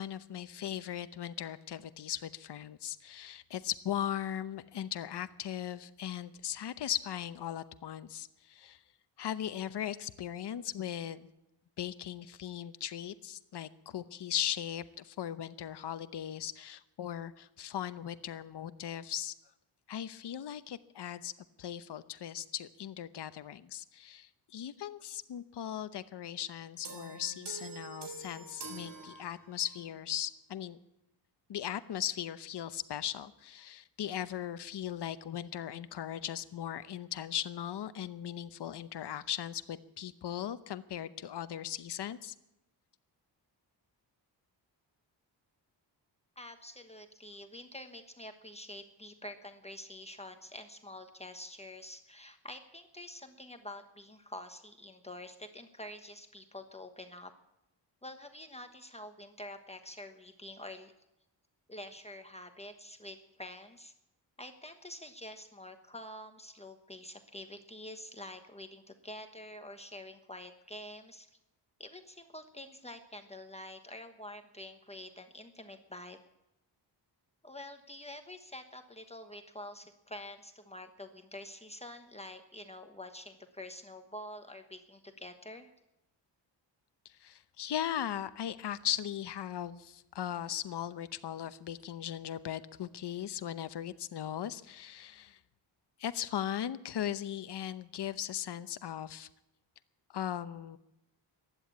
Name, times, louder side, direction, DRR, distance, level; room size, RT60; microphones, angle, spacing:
voice 1, 0.0-8.8 9.2-11.3 11.8-19.3 19.9-21.3 21.6-30.8 31.5-42.3 87.0-95.4 96.0-99.3 100.1-100.8, left 10 dB, 65° left, 12 dB, 0.9 m, -38 dB
sound 1, 26.8-29.8, right 3 dB, 65° right, 3.0 m, -46 dB
voice 2, 46.4-57.3 58.0-60.9 61.7-63.9 64.4-71.3 71.8-76.2 77.4-85.7, left 1 dB, 15° left, 6 dB, 1.1 m, -47 dB
15.5 x 11.0 x 8.4 m, 0.88 s
wide cardioid pair, 130°, 43 cm